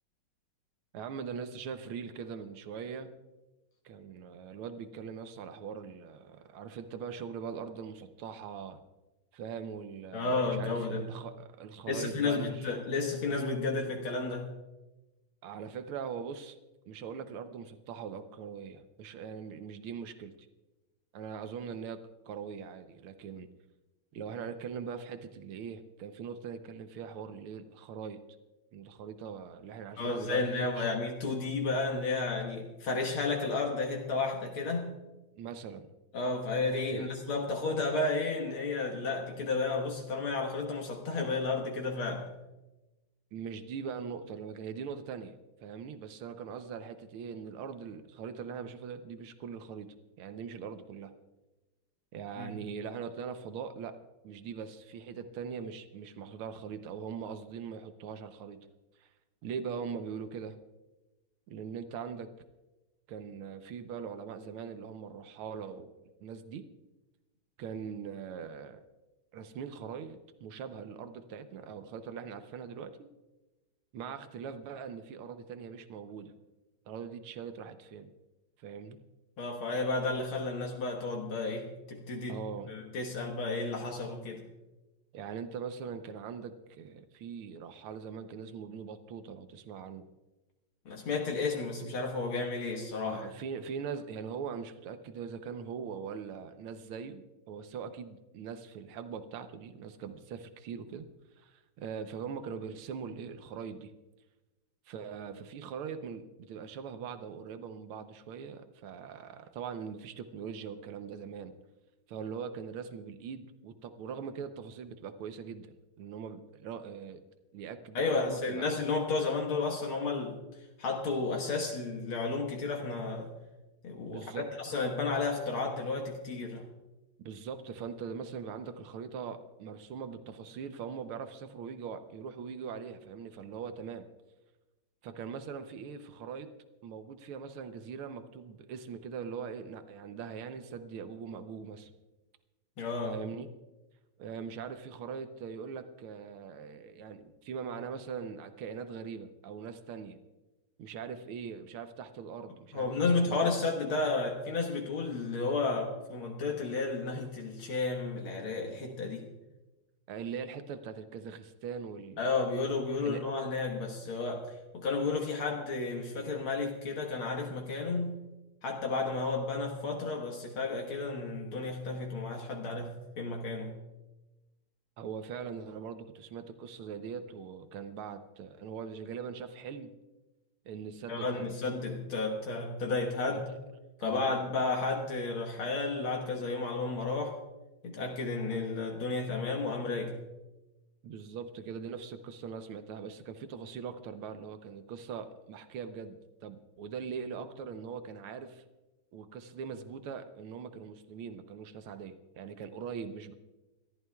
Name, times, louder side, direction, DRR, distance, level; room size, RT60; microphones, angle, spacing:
voice 1, 0.9-3.1 3.9-8.8 9.3-12.7 15.4-16.6 16.9-20.3 21.1-22.0 22.3-23.5 24.1-28.2 28.7-30.9 35.4-35.9 36.9-37.1 43.3-51.1 52.1-54.0 54.2-58.7 59.0-59.1 59.4-60.6 61.5-62.3 63.1-65.9 66.2-66.7 67.6-68.8 69.3-73.1 73.9-76.3 76.9-78.1 78.6-79.0 82.3-82.7 85.1-90.0 93.0-101.1 101.4-103.9 104.9-111.5 112.1-117.2 117.5-118.6 124.1-124.5 127.2-134.1 135.0-136.5 136.8-141.9 143.0-143.5 144.2-150.2 150.8-153.5 160.1-162.3 163.0-163.2 175.0-179.9 180.7-181.5 183.3-183.4 184.0-184.4 191.0-196.2 196.4-198.6 199.1-203.3, right 6 dB, 85° right, 9 dB, 1.8 m, -41 dB
voice 2, 10.1-11.1 11.9-14.5 30.0-34.9 36.1-42.3 52.4-52.6 79.4-82.4 82.7-84.4 90.9-93.3 117.9-120.4 120.8-123.3 123.8-126.7 142.8-143.2 152.7-159.3 162.2-168.2 168.6-173.8 181.1-183.5 184.0-187.4 187.8-190.2, left 3 dB, 75° left, 1 dB, 2.2 m, -32 dB
28.5 x 14.0 x 2.3 m, 1.1 s
omnidirectional pair, 2.3 m